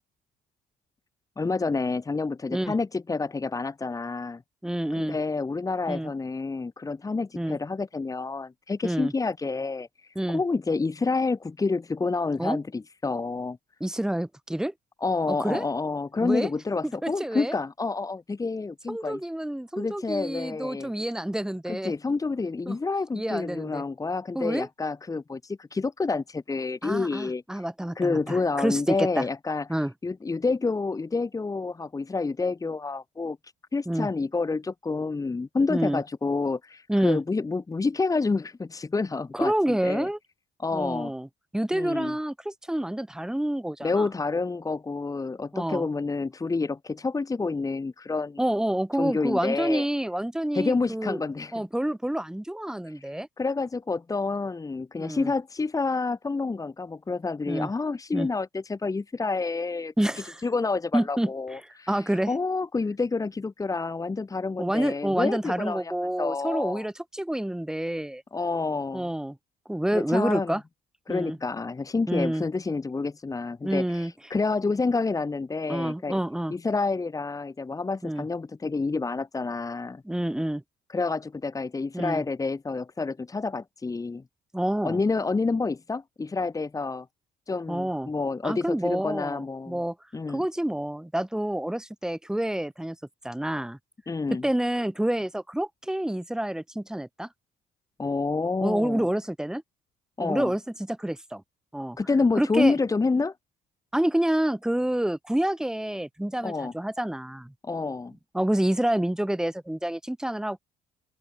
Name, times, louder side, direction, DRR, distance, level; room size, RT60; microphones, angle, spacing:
voice 1, 1.4-4.4 4.9-13.6 15.0-19.2 19.8-20.9 21.7-27.6 28.0-29.7 30.0-33.4 33.7-40.1 40.6-41.1 41.7-42.1 43.8-48.4 49.0-49.9 50.5-51.6 53.4-59.9 60.4-66.9 68.3-69.1 69.9-70.6 71.1-76.2 76.5-80.0 80.9-84.2 84.8-87.1 87.5-89.8 90.1-90.4 94.1-94.4 98.0-99.1 100.2-100.5 102.0-103.3 106.4-106.7 107.6-108.1, left 3 dB, 20° left, 1.9 m, -28 dB
voice 2, 4.6-5.2 5.9-6.1 7.4-7.6 8.8-9.1 10.2-10.4 12.4-12.6 13.8-14.7 15.3-15.7 16.2-16.5 17.0-17.6 18.9-21.9 22.7-22.8 23.1-23.8 24.3-24.7 26.8-29.2 29.7-29.9 33.9-34.1 35.7-36.0 36.9-37.2 39.4-40.2 40.7-41.3 41.5-44.1 45.5-45.9 48.4-51.2 51.5-53.3 55.0-55.3 57.5-57.7 58.1-58.3 60.0-60.4 60.9-61.3 61.9-62.3 64.6-68.2 68.9-69.4 69.7-70.6 71.1-71.4 72.1-72.4 73.6-74.1 75.7-76.5 78.0-78.2 80.0-80.6 81.9-82.2 84.5-85.0 87.7-88.1 88.4-89.9 90.3-93.0 93.2-93.8 94.4-97.3 98.6-99.6 100.2-101.4 101.7-102.0 102.4-102.7 103.9-107.5 108.3-110.6, right 1 dB, 5° right, 1.0 m, -28 dB
open air
cardioid pair, 110°, 17 cm